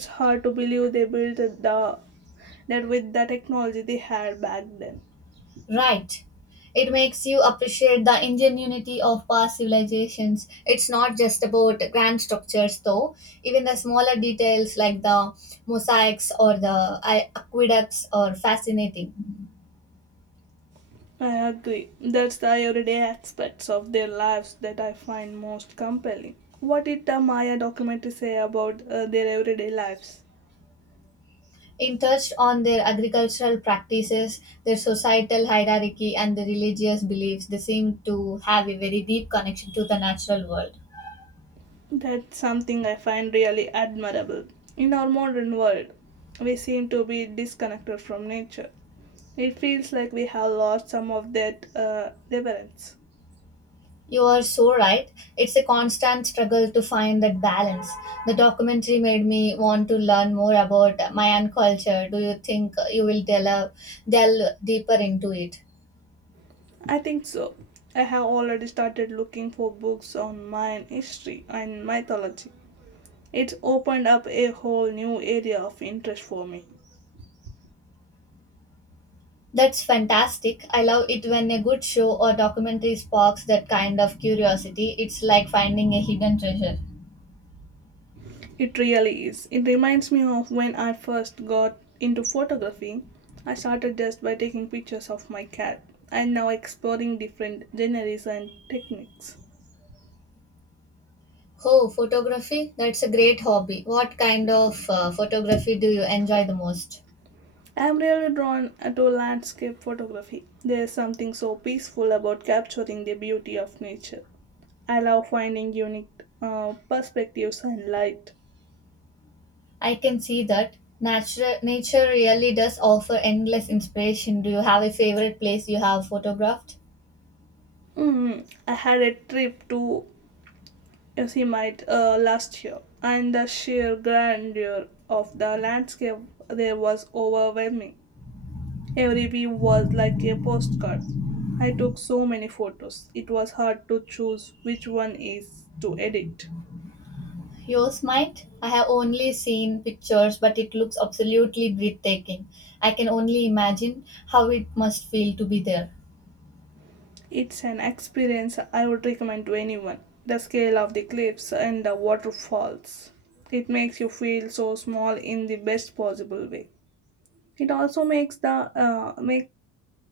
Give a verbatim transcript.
It's hard to believe they built the that with the technology they had back then. Right. It makes you appreciate the ingenuity of past civilizations. It's not just about grand structures, though. Even the smaller details like the mosaics or the I- aqueducts are fascinating. I agree. That's the everyday aspects of their lives that I find most compelling. What did the Maya documentary say about uh, their everyday lives? It touched on their agricultural practices, their societal hierarchy, and the religious beliefs. They seem to have a very deep connection to the natural world. That's something I find really admirable. In our modern world, we seem to be disconnected from nature. It feels like we have lost some of that uh, reverence. You are so right. It's a constant struggle to find that balance. The documentary made me want to learn more about Mayan culture. Do you think you will delve, delve deeper into it? I think so. I have already started looking for books on Mayan history and mythology. It's opened up a whole new area of interest for me. That's fantastic. I love it when a good show or documentary sparks that kind of curiosity. It's like finding a hidden treasure. It really is. It reminds me of when I first got into photography. I started just by taking pictures of my cat and now exploring different genres and techniques. Oh, photography? That's a great hobby. What kind of uh, photography do you enjoy the most? I'm really drawn to landscape photography. There's something so peaceful about capturing the beauty of nature. I love finding unique uh, perspectives and light. I can see that. Nature, nature really does offer endless inspiration. Do you have a favorite place you have photographed? Mm, I had a trip to Yosemite uh, last year, and the sheer grandeur of the landscape there was overwhelming. Every view was like a postcard. I took so many photos, it was hard to choose which one is to edit. Yours might. I have only seen pictures, but it looks absolutely breathtaking. I can only imagine how it must feel to be there. It's an experience I would recommend to anyone. The scale of the cliffs and the waterfalls. It makes you feel so small in the best possible way. It also makes the uh, make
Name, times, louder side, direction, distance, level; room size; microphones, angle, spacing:
voice 1, 0.0-2.0 2.4-5.0 21.2-26.3 26.6-30.2 41.9-44.5 44.8-45.9 46.4-48.7 49.4-52.9 66.8-67.5 67.9-72.5 73.3-76.6 88.2-93.0 93.5-95.8 96.1-99.3 107.8-114.2 114.9-116.0 116.4-118.2 128.0-130.1 131.2-137.9 139.0-141.0 141.6-145.5 145.8-146.3 157.3-160.0 160.3-163.1 163.5-166.6 167.6-169.5, right 4 dB, 35° right, 0.8 m, -25 dB
voice 2, 5.7-6.2 6.7-17.3 17.5-19.5 31.8-40.7 40.9-41.1 54.1-65.5 79.5-86.9 101.6-106.8 119.8-120.7 121.0-126.6 138.4-139.0 139.6-141.9 145.9-155.9, left 1 dB, 10° left, 0.4 m, -22 dB
3.0 x 2.0 x 2.2 m
cardioid pair, 180°, 30 cm